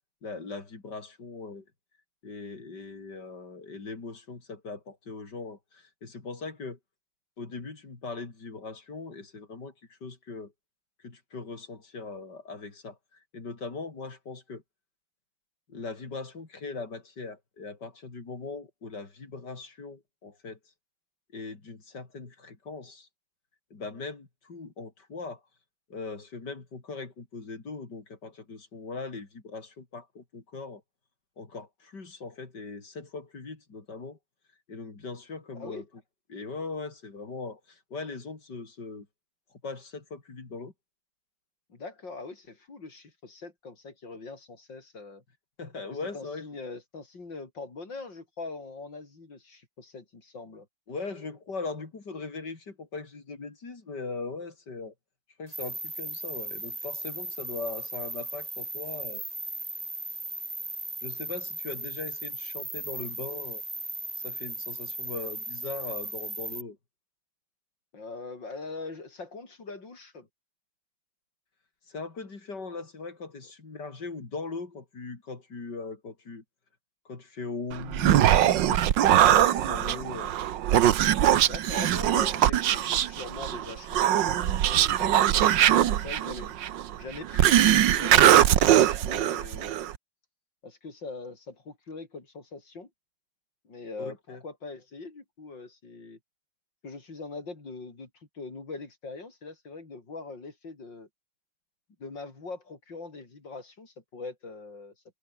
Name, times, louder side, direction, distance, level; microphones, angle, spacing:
voice 1, 0.2-1.6 2.2-6.8 7.4-10.5 11.0-14.6 15.7-20.6 21.3-23.1 23.7-25.4 25.9-30.8 31.4-34.2 34.7-35.8 36.3-39.1 39.5-40.7 45.6-46.5 50.9-54.9 55.4-59.2 61.0-63.6 64.2-66.8 71.9-76.4 77.1-80.3 94.0-94.4, left 4 dB, 70° left, 4.3 m, -40 dB
voice 2, 35.5-35.9 41.7-45.2 45.9-50.7 67.9-70.3 81.4-86.5 87.0-89.8 90.6-92.9 93.7-96.2 96.8-101.1 102.0-104.9, left 3 dB, 90° left, 5.2 m, -42 dB
sound 1, 55.5-66.6, right 2 dB, 20° right, 3.2 m, -37 dB
Human voice, 77.7-90.0, right 11 dB, 90° right, 1.6 m, -21 dB
omnidirectional pair, 1.9 m